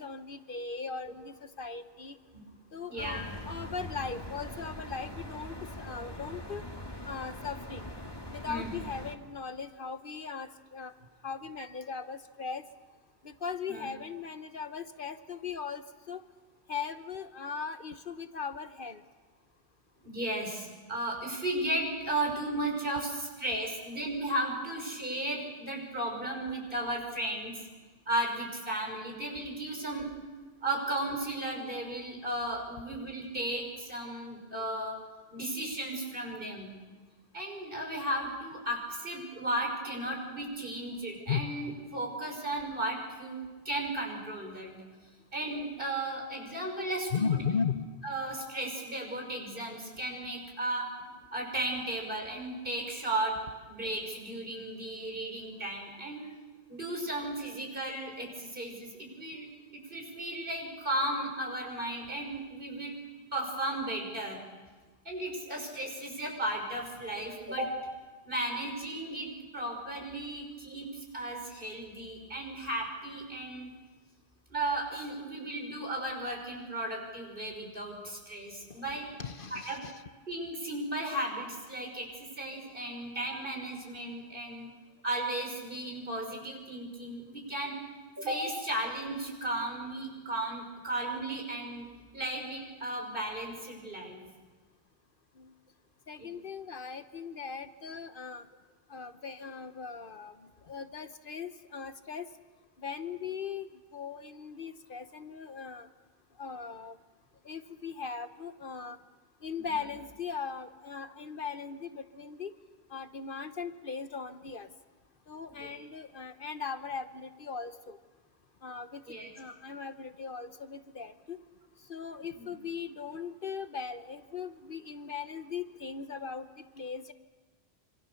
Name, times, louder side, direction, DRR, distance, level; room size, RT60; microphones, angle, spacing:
voice 1, 0.0-2.2 2.7-6.6 7.0-7.9 8.3-10.9 11.2-12.6 13.2-16.2 16.7-19.0 41.3-41.5 47.1-47.8 78.7-78.8 79.2-79.9 95.4-95.5 96.1-98.4 98.9-100.4 100.7-102.3 102.8-103.7 103.9-105.9 106.4-107.0 107.4-109.0 109.4-112.5 112.9-114.7 115.3-118.0 118.6-119.0 119.4-121.4 121.9-127.1, left 6 dB, 60° left, 10 dB, 1.2 m, -38 dB
voice 2, 2.9-3.4 8.4-8.7 13.7-13.9 20.0-27.6 28.1-30.1 30.6-35.0 35.3-36.7 37.3-44.8 45.3-47.4 48.0-50.9 51.3-53.4 53.7-56.2 56.7-62.9 63.3-64.4 65.0-67.7 68.2-73.7 74.5-79.1 79.5-79.8 80.3-84.7 85.0-87.8 88.2-91.8 92.1-94.2 96.2-96.3 109.6-109.7 115.5-115.8 119.1-119.3 122.3-122.5, right 1 dB, 55° right, 2 dB, 6.3 m, -35 dB
Ambience Urban Night Plaça Primavera, 3.0-9.2, left 1 dB, 25° left, 2.1 m, -42 dB
26.5 x 26.0 x 7.1 m, 1.3 s
omnidirectional pair, 1.0 m